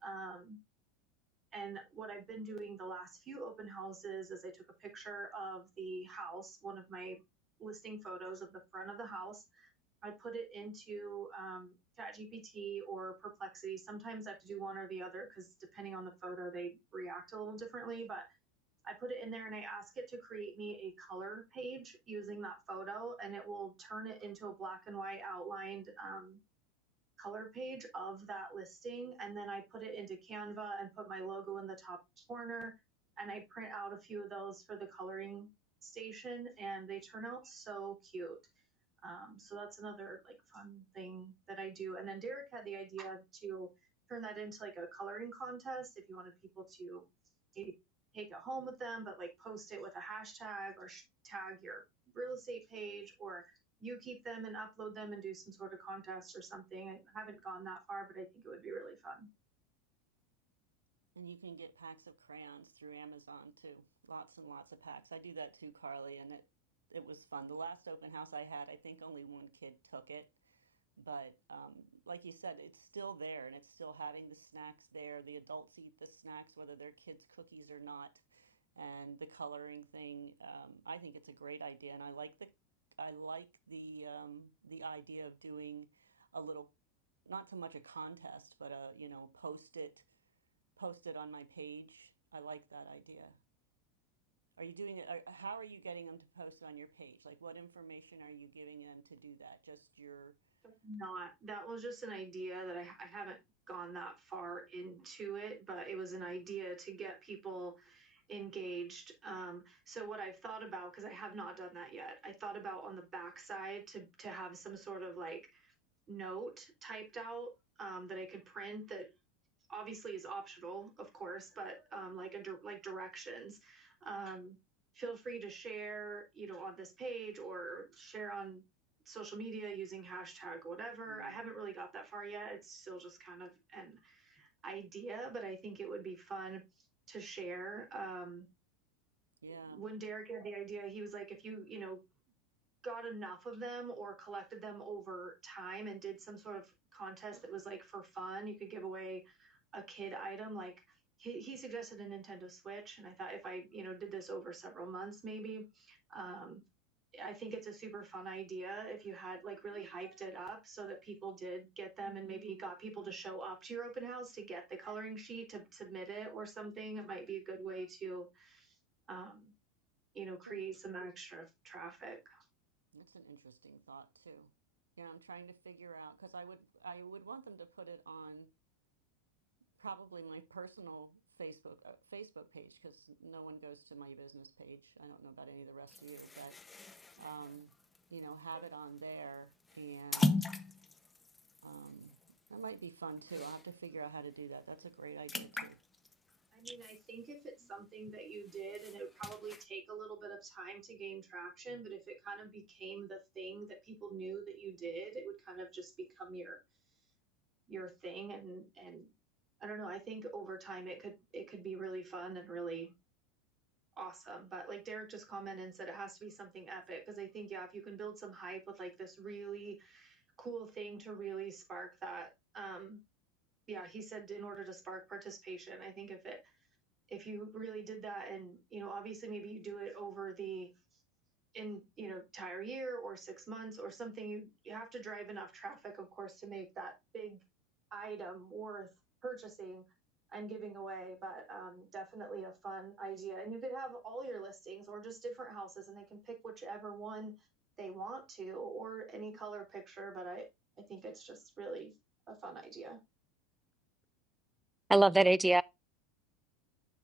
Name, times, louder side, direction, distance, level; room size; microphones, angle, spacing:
voice 1, 0.0-0.6 1.5-7.2 7.6-9.7 10.0-18.3 18.8-26.4 27.2-32.7 33.2-35.5 35.8-38.4 39.0-43.7 44.1-47.0 47.5-47.7 48.1-51.8 52.1-53.4 53.8-59.3 100.6-103.4 103.7-115.7 116.1-119.1 119.7-124.6 124.9-128.6 129.1-136.6 137.1-138.5 139.7-142.0 142.8-150.7 151.2-156.6 157.1-168.8 169.1-169.5 170.1-172.4 196.5-206.6 207.7-209.1 209.6-212.9 214.0-223.0 223.7-226.5 227.1-230.7 231.5-237.4 237.9-238.9 239.2-239.8 240.3-247.3 247.8-250.5 250.8-251.9 252.3-253.0, right 4 dB, 30° right, 3.5 m, -45 dB
voice 2, 61.2-66.4 66.9-70.6 71.0-82.5 83.0-86.7 87.3-89.9 90.8-93.4 94.6-100.3 131.1-131.4 139.4-139.9 170.5-170.6 172.9-174.5 175.0-178.5 179.8-186.6 186.8-187.7 188.1-190.4 191.6-192.2 192.5-195.8, right 5 dB, 85° right, 0.5 m, -47 dB
sound 1, 185.9-193.9 194.3-194.4 194.7-197.7 198.1-199.7, left 2 dB, 15° left, 0.9 m, -40 dB
voice 3, 254.9-255.6, right 2 dB, 5° right, 0.4 m, -24 dB
8.2 x 6.7 x 2.5 m
hypercardioid pair, 85°, 0 cm